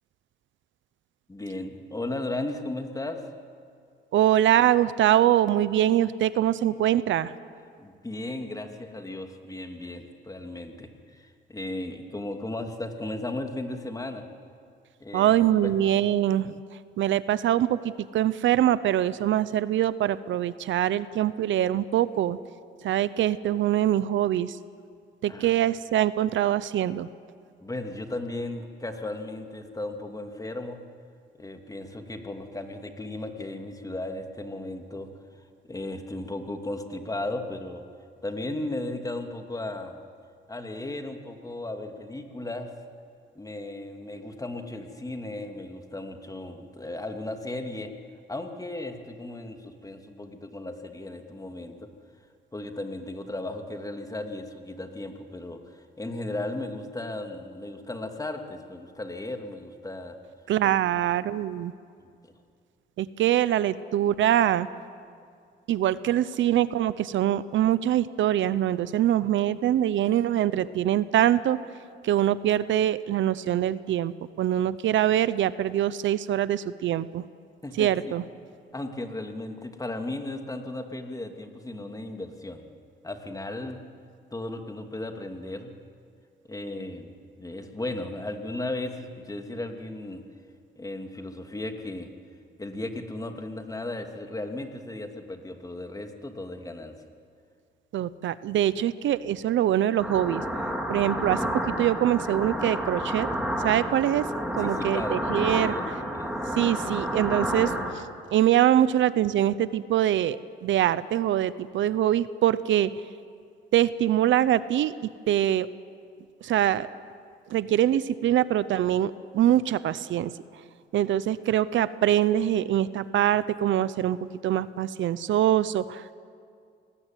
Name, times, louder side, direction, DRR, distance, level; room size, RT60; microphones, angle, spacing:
voice 1, 1.3-3.2 7.8-14.2 15.0-15.7 25.3-25.6 27.6-30.8 31.4-35.1 35.6-37.8 38.2-40.0 40.5-42.7 43.3-47.9 48.3-51.9 52.5-60.2 62.0-62.1 77.6-78.1 78.7-82.6 83.0-83.8 84.3-85.7 86.5-87.1 87.4-90.2 90.8-92.1 92.6-97.0 104.6-106.6, left 2 dB, 15° left, 5 dB, 2.8 m, -35 dB
voice 2, 4.1-7.3 15.1-16.6 17.0-22.4 22.8-24.6 25.2-27.1 60.5-61.7 63.0-64.7 65.7-71.6 72.0-74.1 74.4-77.2 77.8-78.2 97.9-101.5 101.8-103.3 103.6-104.3 104.6-105.7 106.6-108.0 108.3-112.9 113.7-115.7 116.4-116.9 117.5-120.3 120.9-124.2 124.4-126.1, right 12 dB, 75° right, 16 dB, 0.8 m, -24 dB
sound 1, 100.0-107.9, equal, 5° right, 3.8 m, -30 dB
27.5 x 20.0 x 9.2 m, 2.3 s
cardioid pair, 90°, 20 cm